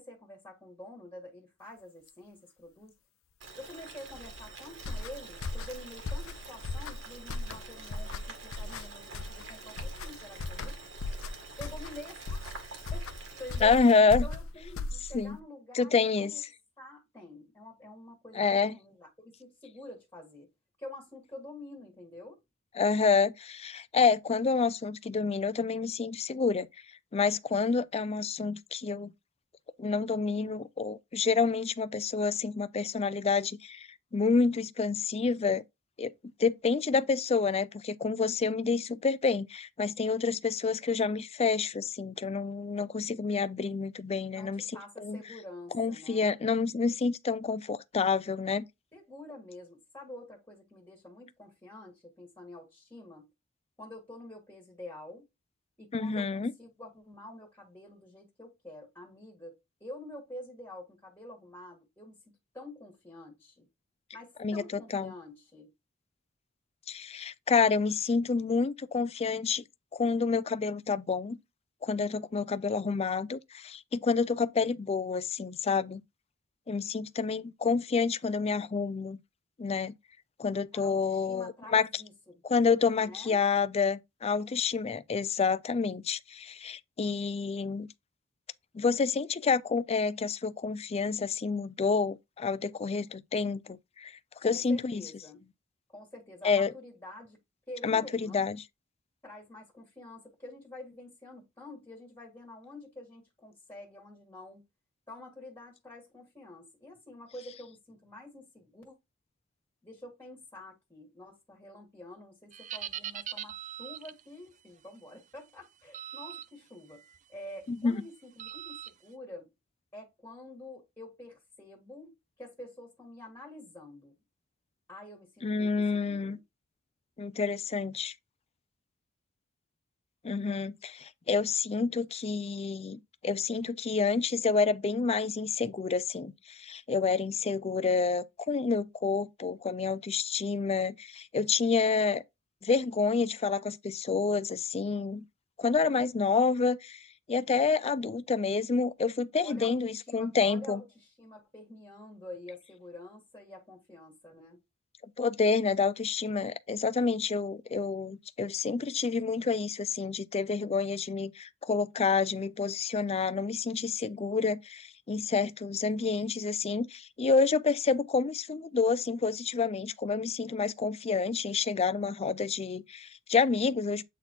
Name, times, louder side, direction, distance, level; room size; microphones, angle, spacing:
voice 1, 0.0-2.9 3.5-10.9 11.6-12.6 12.9-13.1 13.4-13.8 14.2-16.4 16.8-20.5 20.8-22.4 44.3-46.3 48.9-53.3 53.8-55.2 55.8-63.7 64.1-65.7 80.7-82.4 83.0-83.4 94.4-95.4 95.9-97.4 97.7-98.5 99.2-104.6 105.1-108.9 109.8-117.0 117.3-119.5 119.9-122.1 122.4-124.1 124.9-126.4 149.4-154.6, left 1 dB, 10° left, 1.7 m, -48 dB
Boiling, 3.4-14.0, right 3 dB, 65° right, 1.8 m, -47 dB
sound 1, 4.8-15.4, left 2 dB, 80° left, 0.5 m, -37 dB
voice 2, 13.6-14.3 15.1-15.4 15.7-16.3 18.4-18.8 22.8-26.7 27.1-29.1 29.8-35.6 36.0-36.1 36.4-44.6 45.0-45.2 45.7-48.7 55.9-56.5 64.4-64.6 64.9-65.1 66.9-69.6 69.9-71.4 71.8-76.0 76.7-79.2 79.6-79.9 80.4-81.9 82.4-87.9 88.7-94.1 94.4-95.0 96.4-96.7 97.8-98.6 117.7-118.0 125.4-126.4 127.2-128.1 130.2-142.2 142.6-145.2 145.6-147.0 147.3-150.8 155.2-174.0, left 5 dB, 30° left, 0.4 m, -28 dB
sound 2, 112.5-114.2 115.9-116.5 116.9-117.2 118.4-118.9, right 11 dB, 40° right, 0.4 m, -40 dB
8.2 x 4.0 x 2.9 m
head